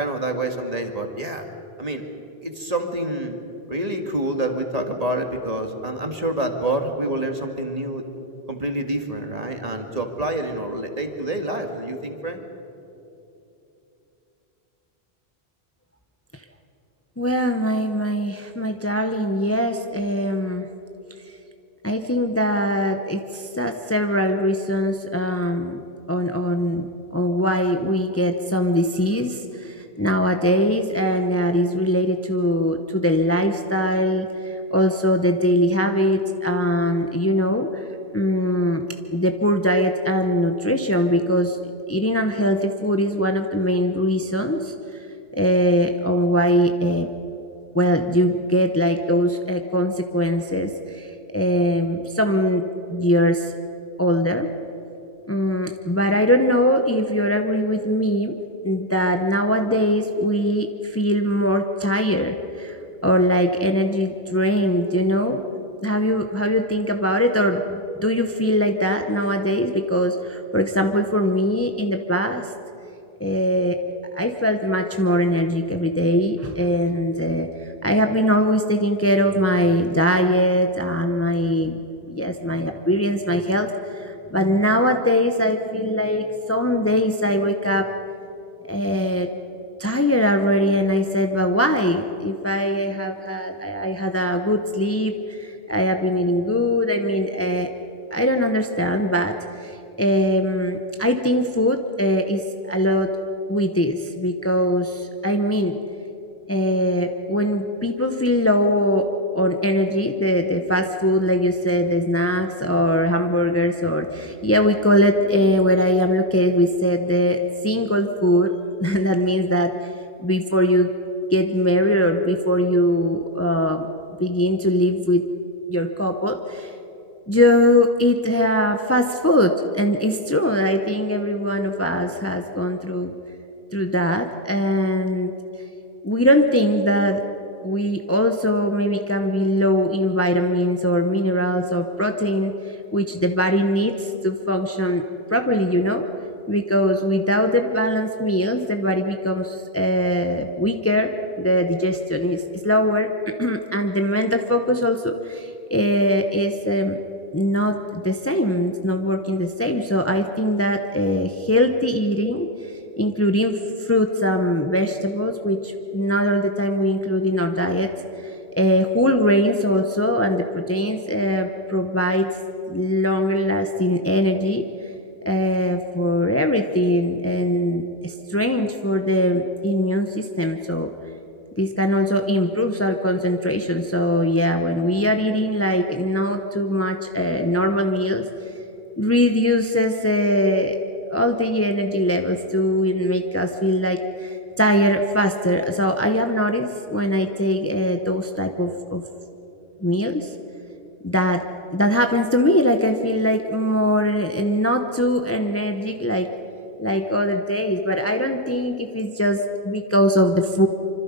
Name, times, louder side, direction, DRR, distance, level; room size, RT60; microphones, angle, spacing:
voice 1, 0.0-1.4 1.8-2.0 2.4-3.4 3.7-8.0 8.5-12.4, right 1 dB, 35° right, 4 dB, 2.1 m, -27 dB
voice 2, 17.2-20.7 21.8-37.8 38.1-38.8 39.1-41.6 41.9-44.7 45.3-47.1 47.7-51.1 51.3-52.6 52.9-53.5 54.0-54.5 55.3-58.4 58.6-65.4 65.8-72.5 73.2-73.8 74.1-77.5 77.8-81.8 82.1-87.9 88.6-89.3 89.8-97.7 98.1-103.1 103.5-105.8 106.5-118.5 118.8-119.8 120.2-120.9 121.3-123.9 124.2-125.2 125.7-126.7 127.3-133.1 133.7-135.3 136.0-137.2 137.6-142.6 142.9-145.0 145.3-146.1 146.5-157.0 157.3-162.5 163.0-167.9 168.2-168.3 168.6-172.4 172.7-174.6 175.2-180.9 181.6-188.2 189.0-190.8 191.1-199.0 199.8-200.3 201.0-206.3 206.8-210.7, equal, 15° left, 6 dB, 1.0 m, -21 dB
25.5 x 25.5 x 5.4 m, 2.9 s
omnidirectional pair, 1.1 m